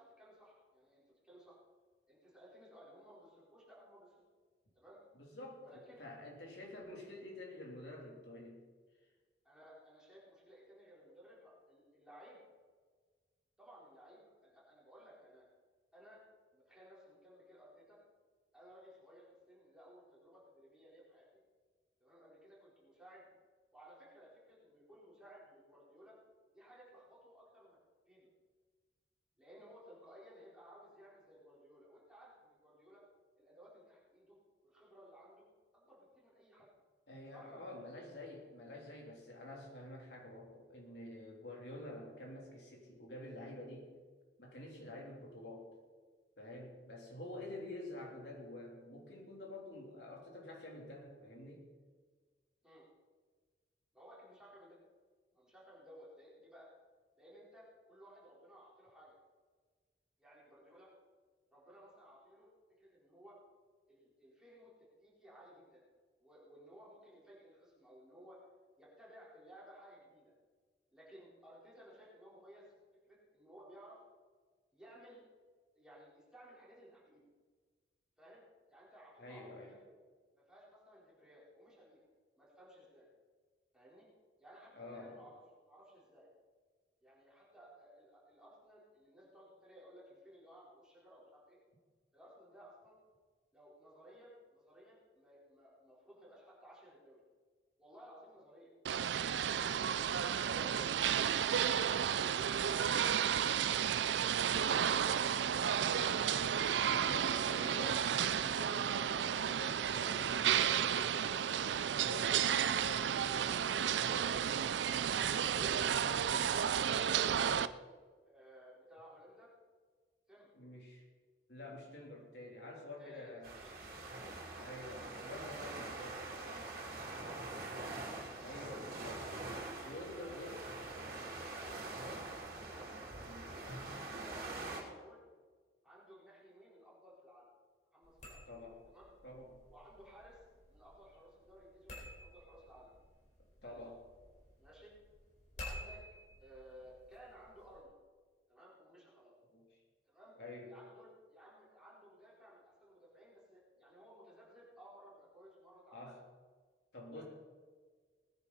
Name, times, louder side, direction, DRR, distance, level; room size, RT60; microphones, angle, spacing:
voice 1, 0.0-1.6 2.1-4.2 4.7-5.0 5.6-6.0 9.4-12.4 13.6-15.4 15.9-16.2 16.5-18.0 18.5-21.3 22.0-23.3 23.7-26.2 26.5-27.8 28.1-28.3 29.4-33.0 33.4-34.4 34.6-35.4 35.7-36.7 37.3-37.5 52.6-52.9 53.9-54.8 55.3-56.7 57.2-59.1 60.2-60.9 61.5-62.5 62.8-63.3 63.9-64.7 65.0-65.8 66.2-68.4 68.8-70.3 70.9-72.7 73.1-74.0 74.7-75.2 75.8-77.3 78.2-78.4 78.7-79.8 80.3-82.1 82.4-83.1 83.7-84.1 84.4-86.3 87.0-91.6 92.1-92.9 93.5-97.2 97.8-98.7 118.2-119.5 120.3-120.6 122.7-123.8 128.5-129.3 130.0-130.7 131.3-132.2 132.6-133.3 134.0-135.2 135.8-137.5 137.9-138.5 138.9-139.1 139.7-140.4 140.7-142.9 143.6-143.8 144.6-144.9 145.5-146.0 146.4-148.0 148.5-149.4 150.0-150.3 150.7-156.1 157.1-157.2, equal, 5° right, -7 dB, 4.3 m, -58 dB
voice 2, 5.1-8.6 37.1-43.9 44.4-45.7 46.4-51.7 79.2-79.7 84.7-85.2 106.2-111.6 111.9-117.7 120.5-121.0 121.5-123.5 124.5-126.7 128.4-129.2 129.8-130.8 133.2-134.0 138.5-138.8 139.2-139.6 143.6-143.9 149.5-149.7 150.3-150.7 155.9-156.2 156.9-157.2, left 1 dB, 75° left, -1 dB, 3.4 m, -49 dB
sound 1, 98.9-117.7, right 8 dB, 90° right, 0.4 m, -32 dB
sound 2, 123.4-134.8, right 2 dB, 55° right, 3.2 m, -44 dB
sound 3, 138.0-147.8, left 1 dB, 45° left, 4.4 m, -53 dB
19.5 x 10.0 x 4.2 m, 1.5 s
head